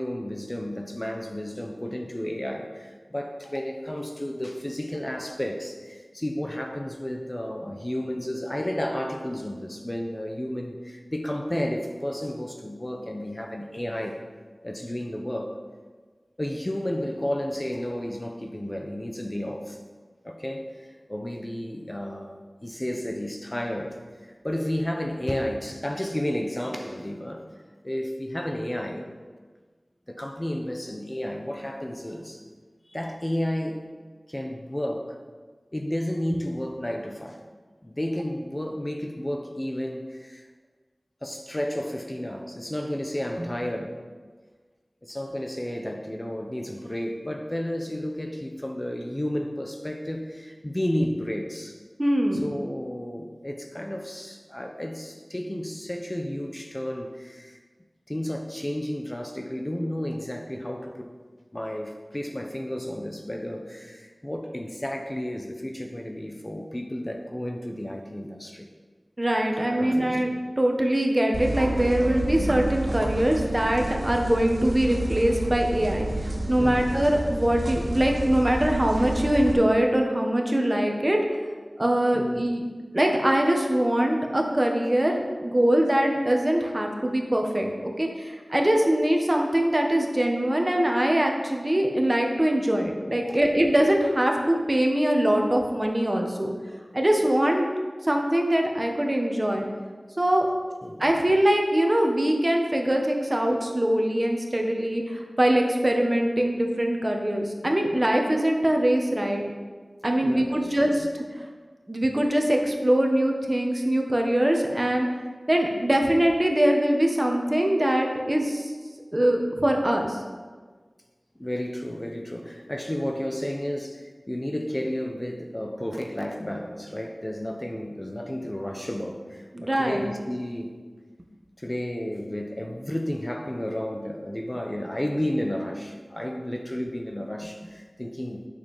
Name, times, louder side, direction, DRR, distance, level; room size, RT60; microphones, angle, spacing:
voice 1, 0.0-14.2 14.6-15.6 16.4-19.8 20.2-24.0 24.2-27.5 27.8-29.1 30.1-32.4 32.9-33.9 34.3-35.2 35.7-37.4 37.8-40.5 41.2-44.0 45.0-51.8 52.3-57.6 58.1-61.1 61.5-68.7 69.6-70.2 76.6-76.9 82.1-82.4 93.2-93.4 100.8-101.1 110.2-110.9 121.4-130.7 131.6-138.5, left 1 dB, 25° left, 3 dB, 1.0 m, -32 dB
voice 2, 52.0-52.4 69.2-70.3 70.6-76.1 76.5-81.2 81.8-82.6 82.9-96.5 96.9-97.7 98.0-99.7 100.2-100.5 101.0-109.4 110.0-111.2 111.9-115.1 115.5-118.7 119.1-120.2 129.5-130.1, right 1 dB, 30° right, 2 dB, 1.5 m, -23 dB
sound 1, 71.3-79.5, right 1 dB, 80° right, 1.7 m, -30 dB
8.5 x 6.8 x 5.6 m, 1.4 s
wide cardioid pair, 40°, 0 cm